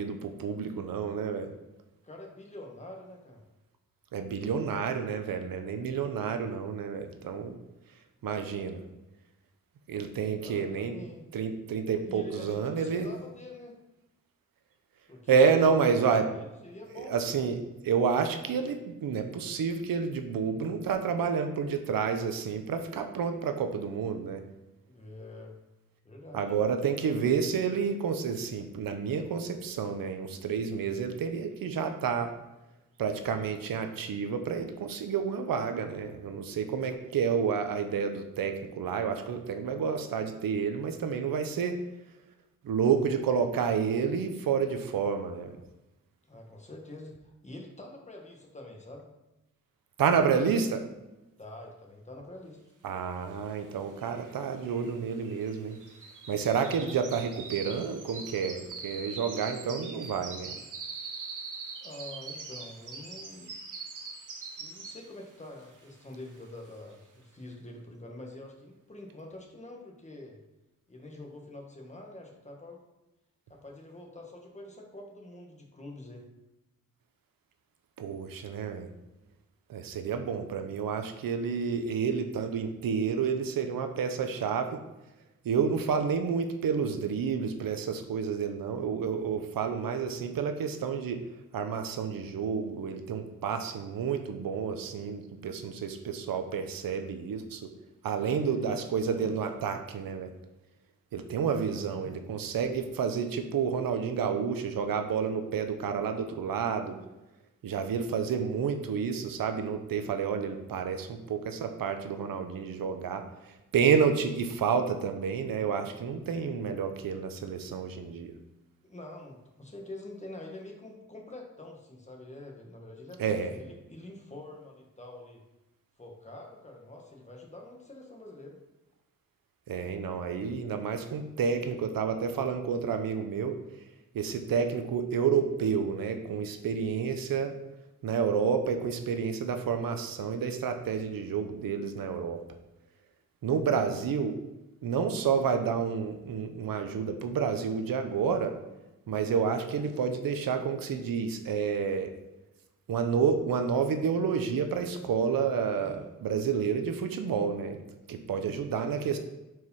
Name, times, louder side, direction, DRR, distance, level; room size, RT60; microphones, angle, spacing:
voice 1, 0.0-1.5 4.1-7.6 8.2-8.8 9.9-11.0 11.3-13.1 15.3-16.3 17.0-17.6 17.8-24.4 26.3-32.3 33.0-41.8 42.6-45.6 50.0-50.9 52.8-55.8 56.3-60.5 78.0-78.9 79.7-84.8 85.4-91.2 91.5-97.7 98.0-100.3 101.1-107.0 107.6-113.2 113.7-118.3 123.2-123.5 129.7-133.6 134.1-137.5 138.0-142.4 143.4-144.4 144.8-148.6 149.1-152.1 152.9-157.8 158.1-159.2, right 6 dB, 85° right, 7 dB, 0.7 m, -29 dB
voice 2, 2.0-3.4 10.4-11.2 12.0-13.8 15.1-17.4 24.9-25.5 26.0-26.5 46.2-49.1 51.4-52.6 61.8-63.5 64.6-70.4 70.9-72.8 73.5-76.2 98.1-99.6 101.7-102.1 118.8-125.4 126.0-128.6 155.8-156.1 158.3-159.2, left 1 dB, 20° left, 1 dB, 1.3 m, -46 dB
sound 1, 53.5-53.6 53.8-65.2 65.6-65.9 66.4-66.5, right 4 dB, 65° right, 1.3 m, -43 dB
4.7 x 4.7 x 5.5 m, 1.0 s
wide cardioid pair, 105°, 33 cm